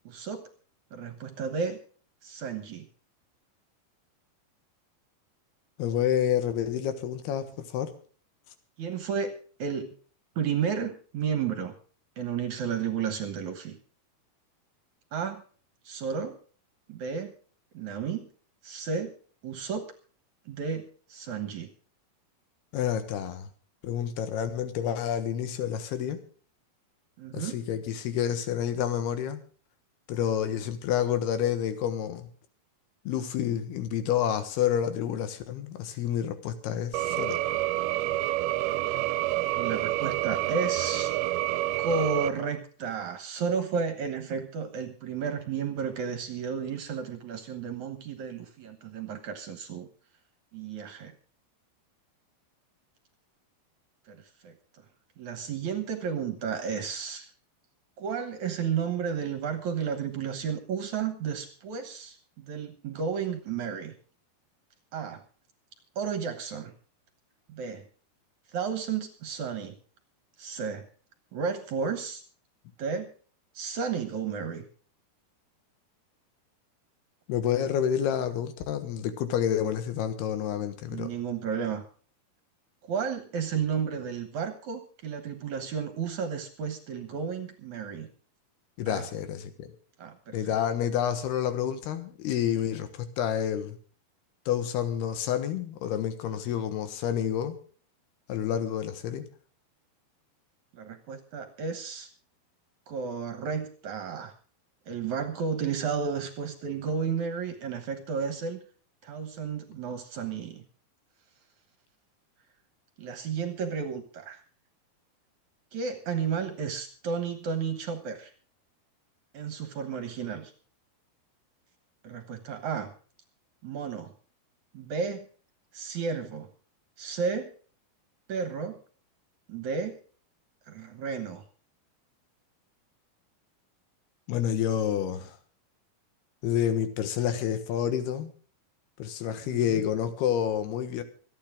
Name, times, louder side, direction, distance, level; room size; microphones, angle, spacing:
voice 1, 0.1-0.5 0.9-1.8 2.2-2.9 8.8-9.9 10.4-11.7 12.2-13.8 15.1-15.4 15.8-16.4 16.9-17.3 17.7-18.3 18.6-19.1 19.4-19.9 20.5-21.7 27.2-27.6 39.5-41.1 41.8-49.9 50.5-51.1 54.1-54.5 55.2-57.3 58.0-63.9 64.9-65.2 66.0-66.7 67.5-67.9 68.5-69.8 70.4-70.9 71.3-72.2 72.8-73.1 73.5-74.6 80.9-81.8 82.8-88.1 88.9-89.1 90.0-90.5 100.7-102.1 102.9-104.3 104.9-108.7 109.0-110.6 113.0-114.4 115.7-118.3 119.3-120.5 122.0-122.9 123.6-124.1 124.7-125.3 125.7-126.5 127.0-127.5 128.3-128.8 129.5-130.0 130.7-131.4 139.4-139.8, right 6 dB, 60° right, 2.2 m, -32 dB
voice 2, 5.8-7.9 22.7-23.5 23.8-26.2 27.3-29.4 30.1-32.3 33.0-37.4 77.3-81.1 88.8-89.7 90.3-93.8 94.5-97.6 98.3-99.3 134.3-135.4 136.4-138.3 139.0-141.0, left 9 dB, 80° left, 3.4 m, -29 dB
sound 1, 36.9-42.3, right 17 dB, 80° right, 2.6 m, -28 dB
25.5 x 9.5 x 3.6 m
omnidirectional pair, 4.6 m